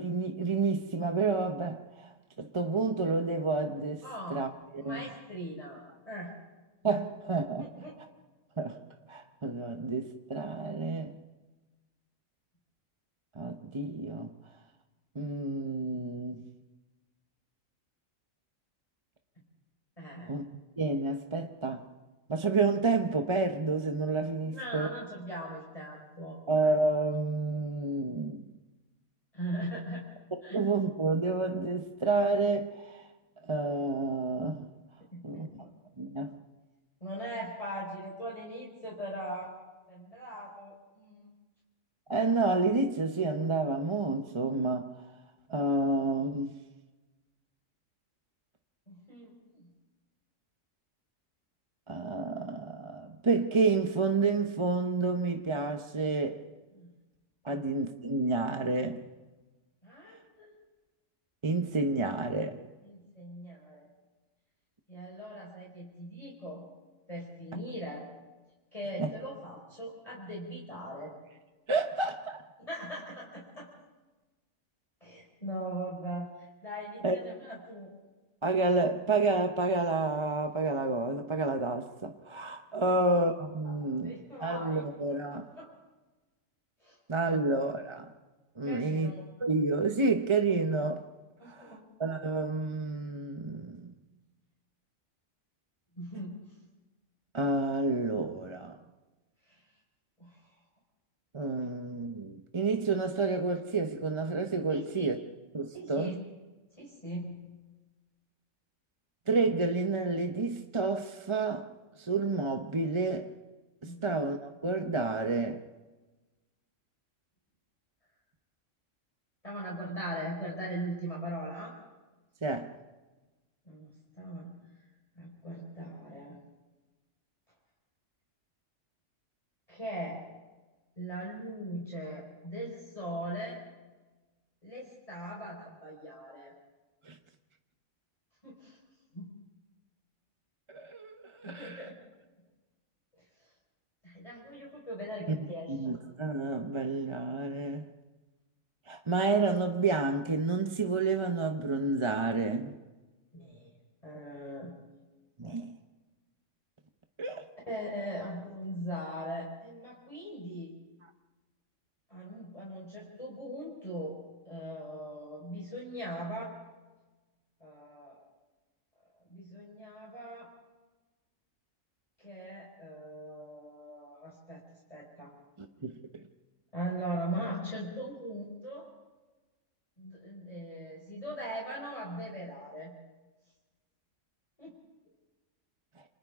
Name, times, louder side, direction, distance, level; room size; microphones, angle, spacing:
voice 1, 0.0-2.1 2.4-4.0 4.3-5.1 6.8-7.7 8.6-8.8 9.1-11.2 13.4-14.3 15.1-16.4 20.3-20.4 20.8-21.8 22.3-24.9 26.5-28.5 30.3-33.1 33.4-34.7 35.2-35.5 36.0-36.4 42.1-44.9 45.5-46.6 51.9-56.4 57.4-59.0 61.4-62.6 69.0-69.1 71.7-72.4 77.0-77.2 78.4-84.1 84.4-85.5 87.1-88.1 88.6-89.1 89.4-91.0 91.5-94.0 97.3-98.8 101.3-105.2 105.5-106.2 109.3-111.7 112.0-113.3 113.8-115.6 122.4-122.7 137.1-137.2 140.7-141.9 145.3-145.4 145.7-147.9 148.9-152.8 155.4-155.7 157.2-157.4 175.6-176.0, right 3 dB, 25° right, 0.8 m, -30 dB
voice 2, 4.0-4.4 4.8-6.3 7.0-7.1 7.6-8.0 20.0-20.3 24.4-26.4 29.3-30.1 30.4-30.6 35.1-35.7 37.0-39.5 39.9-41.3 48.9-49.7 56.7-56.9 57.5-57.6 59.8-60.5 62.8-63.9 64.9-66.7 67.1-68.1 68.7-71.1 72.6-73.7 75.0-77.9 82.8-82.9 83.6-84.8 85.1-85.7 86.8-87.0 87.3-87.4 88.6-89.3 91.4-91.8 95.9-96.4 99.4-99.6 100.2-100.6 104.7-105.1 105.7-106.2 106.8-107.5 113.8-114.1 119.4-121.8 123.6-123.9 124.2-124.5 125.1-126.4 129.7-130.2 131.0-133.6 134.6-136.5 138.4-138.8 139.1-139.3 141.4-142.0 144.0-146.0 153.3-153.7 154.0-154.7 155.4-155.6 157.7-160.7 162.1-164.2 164.4-166.5 167.6-168.2 169.3-170.5 172.2-174.6 174.9-175.3 176.7-178.9 180.0-182.9 184.6-184.8, right 1 dB, 25° left, 4.9 m, -40 dB
29.0 x 27.0 x 3.7 m
omnidirectional pair, 1.3 m